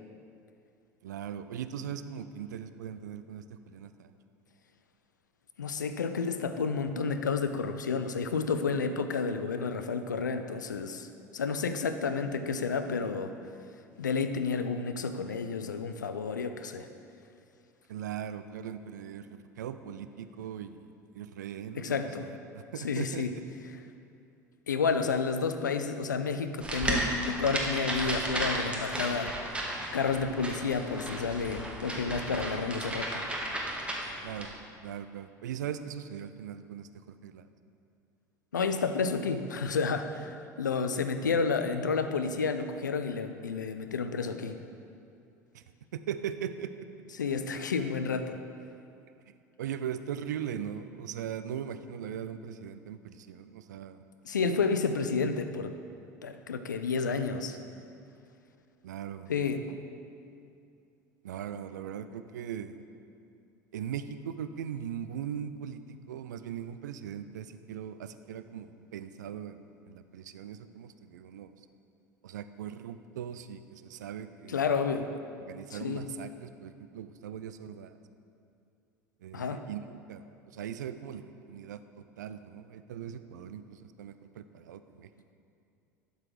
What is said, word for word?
Claro. Oye, ¿tú sabes como qué interés pueden tener con este Julián Assange? No sé, creo que él destapó un montón de casos de corrupción, o sea, y justo fue en la época del gobierno de Rafael Correa, entonces, o sea, no sé exactamente qué será, pero de ley tenía algún nexo con ellos, algún favor, yo qué sé. Claro, claro, entre refugiado político y, y rehén. Exacto, sí, sí, sí. Igual, o sea, los dos países, o sea, México tenía, Ecuador tenía ahí afuera de la embajada carros de policía por si sale, porque más para la gente se roba. Claro, claro, claro. Oye, ¿sabes qué sucedió al final con este Jorge Glass? No, ya está preso aquí. O sea, lo, se metieron, la- entró la policía, lo cogieron y le, y le metieron preso aquí. Sí, está aquí un buen rato. Oye, pero es terrible, ¿no? O sea, no me imagino la vida de un presidente en prisión. O sea, Sí, él fue vicepresidente por creo que diez años. claro. Sí, No, no, la verdad creo que en México creo que ningún político, más bien ningún presidente, así quiero, así siquiera como pensado en, en la prisión, eso que hemos tenido unos, o sea, corruptos y que se sabe que claro, obvio. organizaron Sí. masacres, por ejemplo, Gustavo Díaz Ordaz, eh, y Ajá. nunca, o sea, ahí se ve como la impunidad total, ¿no? Ahí tal vez Ecuador incluso está mejor preparado que México.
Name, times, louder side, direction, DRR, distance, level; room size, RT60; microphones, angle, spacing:
voice 1, 1.0-4.1 17.9-21.9 22.2-23.4 34.2-34.5 34.8-37.5 41.2-41.4 45.5-45.6 45.9-46.7 49.6-54.0 58.8-59.3 61.2-62.8 63.7-69.6 69.9-71.5 72.2-74.6 75.5-77.9 79.2-85.1, right 9 dB, 75° right, 11 dB, 0.4 m, -40 dB
voice 2, 5.6-11.1 11.3-13.3 14.0-16.9 21.7-22.3 22.8-23.3 24.7-29.4 29.9-33.2 38.5-44.6 47.2-48.4 54.2-55.7 56.2-57.6 59.3-59.6 74.5-75.1 75.7-76.1 79.3-79.6, left 5 dB, 85° left, 9 dB, 0.4 m, -30 dB
sound 1, 26.6-34.5, right 1 dB, 10° right, 1.3 m, -34 dB
11.5 x 4.0 x 4.8 m, 2.6 s
figure-of-eight pair, 70°, 10 cm